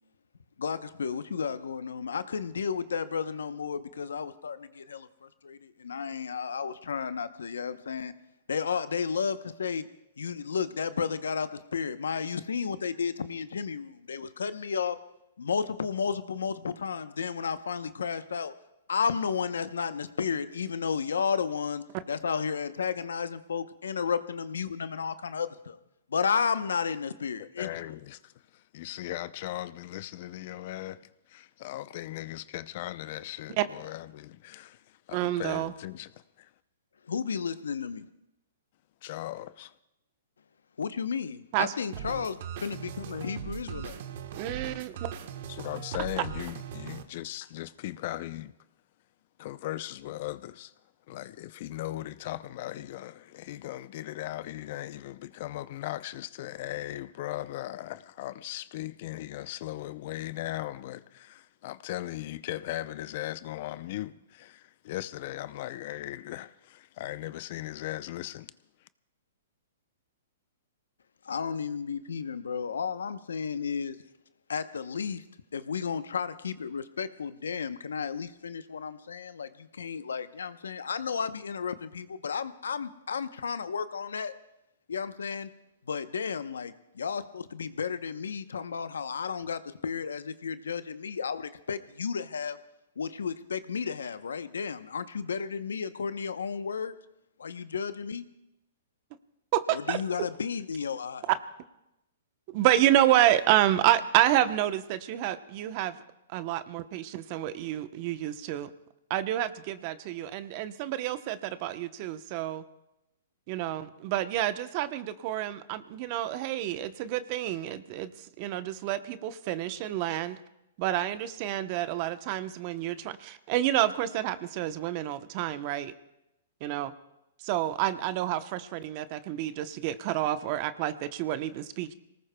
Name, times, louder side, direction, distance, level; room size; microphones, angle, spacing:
voice 1, 0.6-8.1 8.5-9.8 10.2-15.0 15.4-18.5 18.9-25.8 26.1-27.7 37.1-38.0 40.8-44.0 71.2-74.0 74.5-75.2 75.5-84.3 84.9-85.5 85.9-92.6 93.0-96.9 97.4-98.2 99.7-101.3, left 6 dB, 85° left, 0.8 m, -32 dB
voice 2, 27.4-31.0 31.3-36.5 39.0-39.7 45.5-48.5 49.4-50.7 51.1-68.5, left 15 dB, 50° left, 0.5 m, -38 dB
voice 3, 35.1-35.7 41.5-41.7 44.4-45.1 99.5-100.3 101.2-101.4 102.5-106.0 106.3-108.7 109.1-112.6 113.5-118.1 118.4-120.4 120.8-125.9 126.6-126.9 127.4-131.9, right 13 dB, 45° right, 0.9 m, -28 dB
sound 1, 41.9-47.0, right 8 dB, 60° right, 1.2 m, -40 dB
25.0 x 19.0 x 2.3 m
hypercardioid pair, 135°, 0 cm